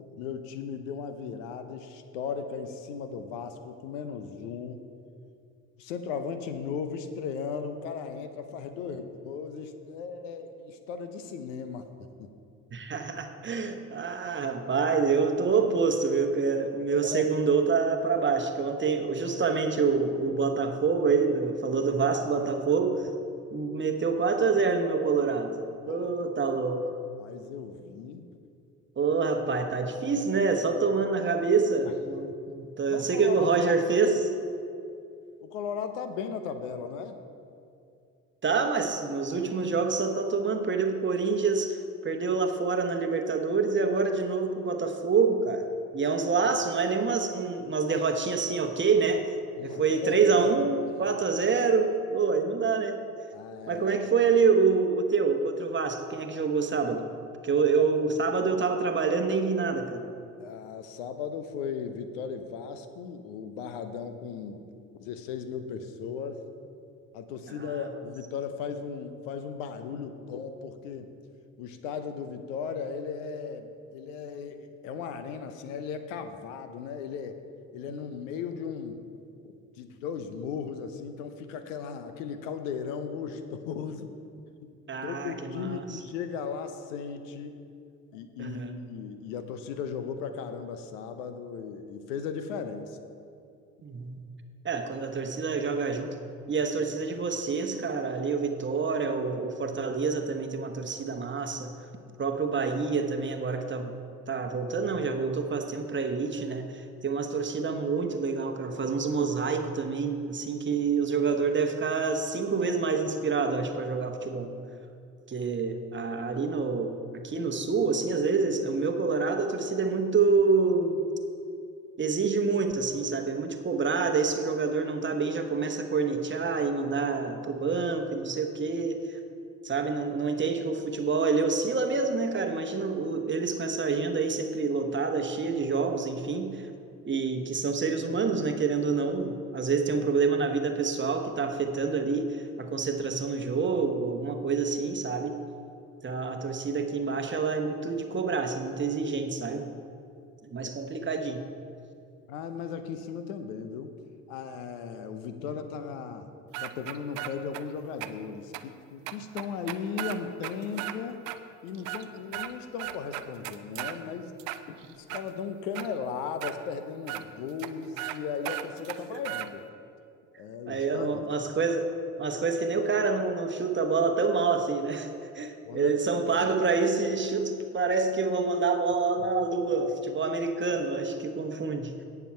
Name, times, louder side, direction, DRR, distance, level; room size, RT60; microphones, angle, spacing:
voice 1, 0.0-4.9 5.8-12.3 17.0-17.2 25.9-26.1 27.2-28.3 29.1-29.2 32.9-34.1 35.4-37.2 49.6-50.3 53.3-53.9 57.8-57.9 60.4-64.6 65.0-66.5 67.1-71.1 71.6-77.4 77.7-79.0 79.4-84.1 85.0-87.6 88.1-93.0 150.6-150.7 152.3-153.9 154.3-156.3 156.6-161.2 161.6-164.3 164.7-169.6 170.4-171.2 175.6-176.0 176.4-176.5, left 6 dB, 70° left, 9 dB, 0.8 m, -36 dB
voice 2, 12.7-23.1 23.5-25.6 25.9-26.9 29.0-34.3 38.4-45.6 45.9-49.3 49.6-53.0 53.7-57.1 57.4-60.0 67.6-67.8 78.0-78.1 84.9-86.0 88.4-88.7 93.8-94.2 94.6-96.2 96.5-101.7 102.2-104.0 104.3-114.5 115.3-121.0 122.0-129.2 129.6-136.7 137.0-145.4 146.0-149.7 150.4-151.5 169.1-169.2 170.7-171.9 172.2-175.1 175.3-182.0, right 4 dB, 30° right, 6 dB, 1.1 m, -27 dB
sound 1, 156.5-157.6 158.0-158.1 158.5-158.6 159.1-161.0 161.3-161.4 161.7-162.5 162.8-164.0 164.4-165.2 165.7-165.9 166.4-166.5 167.1-167.2 167.6-167.7 168.0-168.2 168.4-169.5, right 15 dB, 60° right, 0.6 m, -36 dB
17.5 x 5.9 x 4.5 m, 2.4 s
figure-of-eight pair, 45°, 40 cm